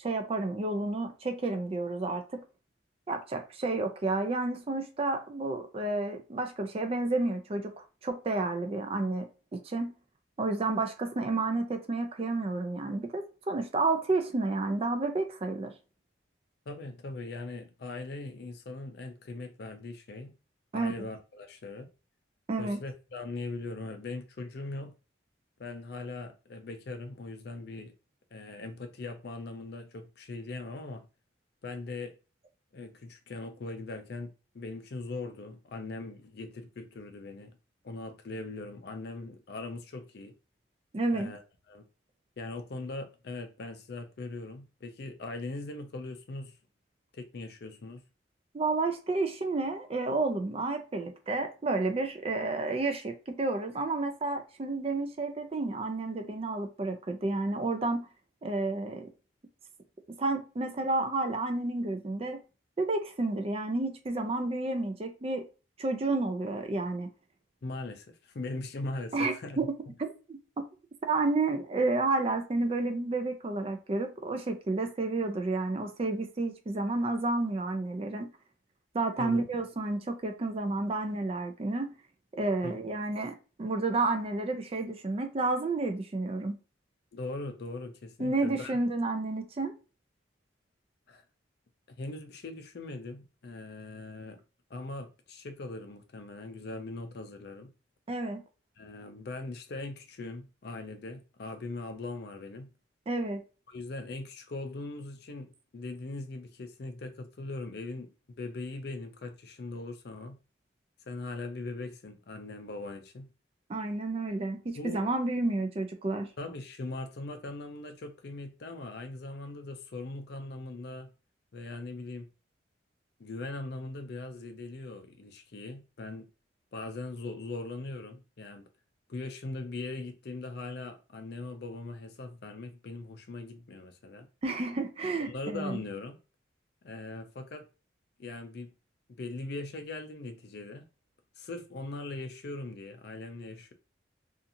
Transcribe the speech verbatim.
şey yaparım, yolunu çekerim diyoruz artık. Yapacak bir şey yok ya. Yani sonuçta bu e, başka bir şeye benzemiyor. Çocuk çok değerli bir anne için. O yüzden başkasına emanet etmeye kıyamıyorum yani. Bir de sonuçta altı yaşında yani daha bebek sayılır. Tabii tabii yani aile insanın en kıymet verdiği şey. Aile ve Evet, arkadaşları. evet. Dolayısıyla anlayabiliyorum. Yani benim çocuğum yok. Ben hala e, bekarım. O yüzden bir e, empati yapma anlamında çok bir şey diyemem ama ben de e, küçükken okula giderken benim için zordu. Annem getirip götürürdü beni. Onu hatırlayabiliyorum. Annem aramız çok iyi. E, Evet. Yani o konuda evet ben size hak veriyorum. Peki ailenizle mi kalıyorsunuz? Tek mi yaşıyorsunuz? Valla işte eşimle, e, oğlumla hep birlikte böyle bir e, yaşayıp gidiyoruz. Ama mesela şimdi demin şey dedin ya annem de beni alıp bırakırdı. Yani oradan e, s- sen mesela hala annenin gözünde bebeksindir. Yani hiçbir zaman büyüyemeyecek bir çocuğun oluyor yani. Maalesef. Benim için maalesef. Mesela annen e, hala seni böyle bir bebek olarak görüp o şekilde seviyordur yani. O sevgisi hiçbir zaman azalmıyor annelerin. Zaten Tabii. biliyorsun hani çok yakın zamanda Anneler Günü. Ee, Hı. Yani burada da annelere bir şey düşünmek lazım diye düşünüyorum. Doğru, doğru Ne kesinlikle. Ben düşündün annen için? henüz bir şey düşünmedim. Ee, ama bir çiçek alırım muhtemelen. Güzel bir not hazırlarım. Evet, Ee, ben işte en küçüğüm ailede. Abim ve ablam var benim. evet, O yüzden en küçük olduğumuz için dediğiniz gibi kesinlikle katılıyorum. Evin bebeği benim. Kaç yaşında olursan ol. Sen hala bir bebeksin annen baban için. aynen öyle. Hiçbir Bu zaman büyümüyor çocuklar. tabii şımartılmak anlamında çok kıymetli ama aynı zamanda da sorumluluk anlamında veya ne bileyim güven anlamında biraz zedeliyor ilişkiyi. Ben bazen zo- zorlanıyorum. Yani bu yaşımda bir yere gittiğimde hala anneme babama hesap vermek benim hoşuma gitmiyor mesela. Onları da Evet, anlıyorum. Ee, fakat yani bir belli bir yaşa geldim neticede. Sırf onlarla yaşıyorum diye, ailemle yaşıyorum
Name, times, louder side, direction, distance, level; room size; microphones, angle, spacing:
voice 1, 0.0-2.4 3.1-9.9 10.4-15.7 20.7-20.9 22.5-22.8 40.9-41.3 48.5-58.1 58.4-59.1 60.1-62.4 62.8-65.5 65.8-67.1 69.1-69.7 70.0-70.4 71.0-78.3 78.9-81.9 82.3-86.6 88.2-89.7 98.1-98.4 103.1-103.4 113.7-116.3 134.4-135.8, right 2 dB, 30° right, 0.4 m, -31 dB
voice 2, 16.7-20.3 20.7-21.9 22.6-24.9 25.6-27.9 28.3-31.0 31.6-32.1 32.7-37.5 37.8-40.3 41.1-41.4 41.7-41.8 42.4-46.6 47.1-48.0 67.6-69.6 79.2-79.4 82.6-82.8 87.1-88.8 91.1-91.2 92.0-94.4 94.7-97.7 98.8-102.7 103.7-110.4 111.1-113.3 114.8-115.0 116.4-121.1 121.5-122.3 123.2-126.3 126.7-128.6 129.1-134.3 135.3-136.2 136.8-137.6 138.2-138.7 139.1-140.8 141.4-143.7, left 2 dB, 55° left, 0.5 m, -40 dB
2.8 x 2.5 x 2.5 m
head